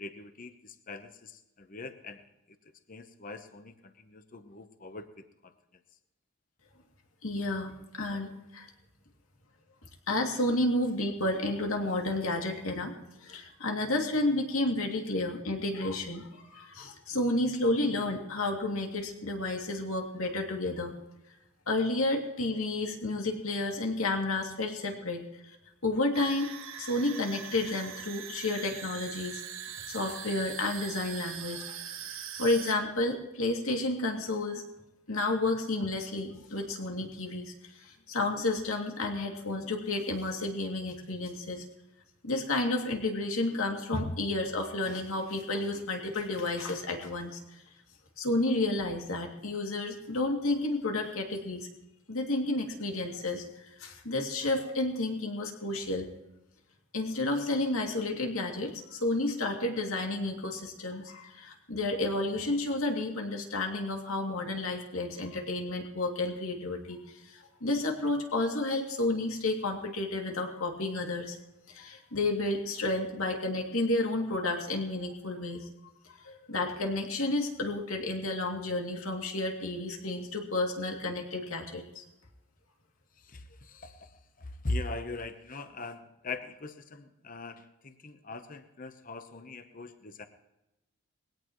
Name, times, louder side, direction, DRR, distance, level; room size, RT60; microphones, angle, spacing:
voice 1, 0.0-2.6 2.9-5.5 83.2-84.1 84.4-90.3, left 2 dB, 40° left, 9 dB, 0.9 m, -41 dB
voice 2, 7.2-8.7 10.1-12.9 13.2-20.9 21.7-25.6 25.8-29.4 29.9-31.8 32.4-34.6 35.1-41.6 42.2-47.4 48.2-51.7 52.1-56.1 56.9-71.4 71.7-75.7 76.0-82.0, left 2 dB, 85° left, 2 dB, 2.6 m, -31 dB
sound 1, 26.1-32.7, right 8 dB, 75° right, 1.5 m, -42 dB
21.0 x 17.0 x 3.1 m, 0.91 s
head